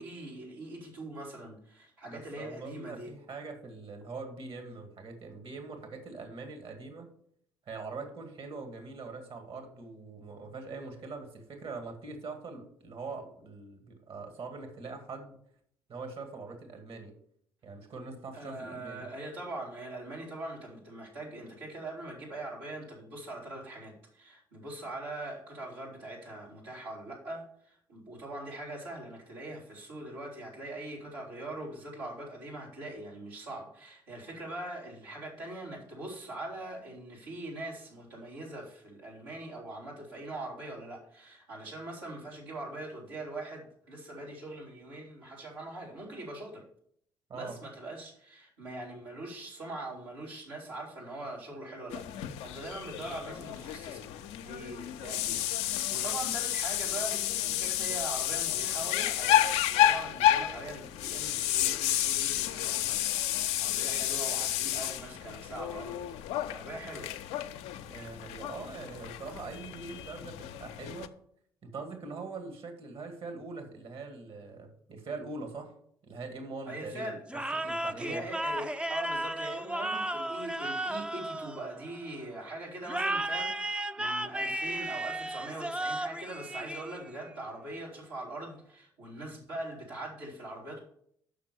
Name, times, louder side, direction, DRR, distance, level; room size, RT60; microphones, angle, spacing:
voice 1, 0.0-3.1 18.3-46.6 47.3-54.1 54.4-63.0 63.2-66.0 66.3-67.1 76.6-77.2 77.6-77.7 78.0-90.8, right 1 dB, 85° right, -6 dB, 3.2 m, -42 dB
voice 2, 2.0-7.1 7.7-15.4 15.9-17.1 17.6-19.0 47.3-47.6 67.9-71.1 71.6-75.7 76.0-77.1 77.6-78.3, right 3 dB, 55° right, 4 dB, 2.2 m, -42 dB
sound 1, 51.9-71.1, left 12 dB, 70° left, 0.5 m, -31 dB
sound 2, 77.3-82.1 82.9-87.3, right 1 dB, 10° right, 0.5 m, -34 dB
6.6 x 6.0 x 6.8 m, 0.67 s
hypercardioid pair, 45°, 11 cm